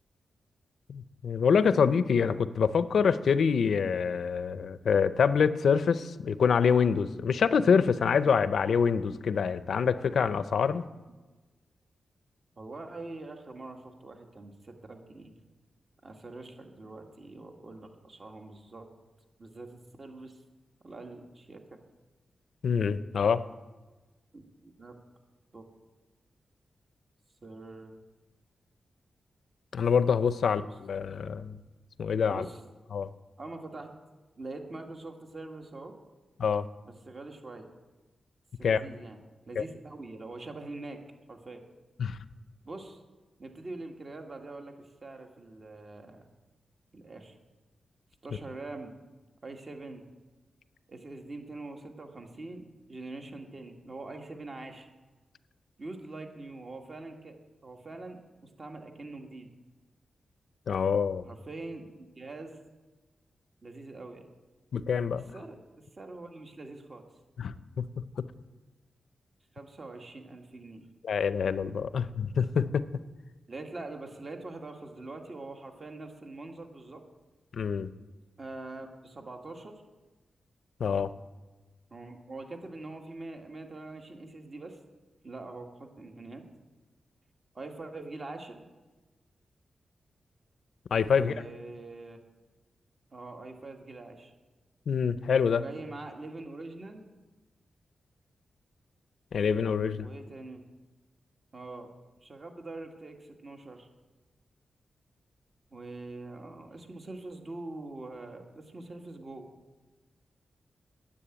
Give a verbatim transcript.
بقول لك يا صديقي، انا كنت بفكر اشتري آه، آه، تابلت سيرفس يكون عليه ويندوز. مش شرط سيرفس، انا عايزه يبقى عليه ويندوز كده. يعني انت عندك فكره عن الاسعار؟ والله آخر مرة شفت واحد كان بستة آلاف جنيه. أسرش لك دلوقتي وأقول لك أسعارهم بالظبط، بالذات السيرفيس على الأقل شياكة. امم اه لابتوب سيرفيس. انا برضه هبص على ال- آه، اسمه ايه ده، على بص، اه أول ما فتحت لقيت مايكروسوفت سيرفيس أهو، اه بس غالي شوية، بس كام؟ لذيذ يعني، كام؟ لذيذ قوي لو هو شبه الماك حرفيا. بص، نبتدي بالإمكانيات بعدها أقول لك السعر في, ال- في الآخر. ستاشر رام، اي سبعة، اس اس دي مئتين وستة وخمسين، جنريشن عشرة اللي هو اي سبعة عاشر. يوزد لايك نيو، هو فعلا ك... هو فعلا مستعمل اكنه جديد. اه حرفيا جهاز لذيذ قوي يعني. بكام بقى؟ السعر السعر هو اللي مش لذيذ خالص. خمسة وعشرين ألف جنيه. لا اله الا الله. لقيت، لا بس لقيت واحد أرخص دلوقتي وهو حرفيا نفس المنظر بالظبط. امم آه ب سبعتاشر. اه هو هو كاتب إن هو في مية وتمنية وعشرين اس اس دي بس. لا، هو حط إمكانيات اي خمسة جيل عاشر. اي خمسة جيجا. و اه اي خمسة جيل عاشر. امم حلو ده. وجاي معاه حداشر اوريجينال. حداشر اوريجينال. وايه تاني؟ اه شغال بدايركت اكس اتناشر. و آه، اسمه سيرفس دو، آه، اسمه سيرفس جو.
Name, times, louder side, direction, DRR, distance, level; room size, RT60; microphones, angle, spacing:
voice 1, 0.9-10.8 22.6-23.4 29.7-31.6 32.0-32.4 32.9-33.1 36.4-36.7 38.6-38.8 39.6-39.7 42.0-42.2 60.7-61.2 64.7-65.3 67.4-67.9 68.2-68.3 71.0-72.9 77.5-77.9 80.8-81.1 90.9-91.3 94.9-95.6 99.3-100.1, left 6 dB, 75° left, 15 dB, 0.5 m, -26 dB
voice 2, 12.6-15.3 16.0-18.9 19.4-20.4 20.8-21.8 24.3-25.0 25.5-25.7 27.4-28.0 30.4-30.6 32.3-32.6 33.4-33.9 34.4-35.9 36.9-37.7 38.6-39.2 39.5-41.0 41.3-41.6 42.6-43.0 43.4-46.2 46.9-47.4 48.2-48.9 49.4-50.1 50.9-54.9 55.8-59.5 61.3-62.6 63.6-64.3 65.1-67.1 69.5-70.9 73.5-77.0 78.4-79.8 81.9-84.8 85.2-86.4 87.5-88.7 91.1-92.2 93.1-94.3 95.5-97.0 100.0-100.6 101.5-101.9 102.2-103.9 105.7-109.5, right 2 dB, 45° right, 4 dB, 1.8 m, -44 dB
9.9 x 8.1 x 8.7 m, 1.2 s
cardioid pair, 80°, 0 cm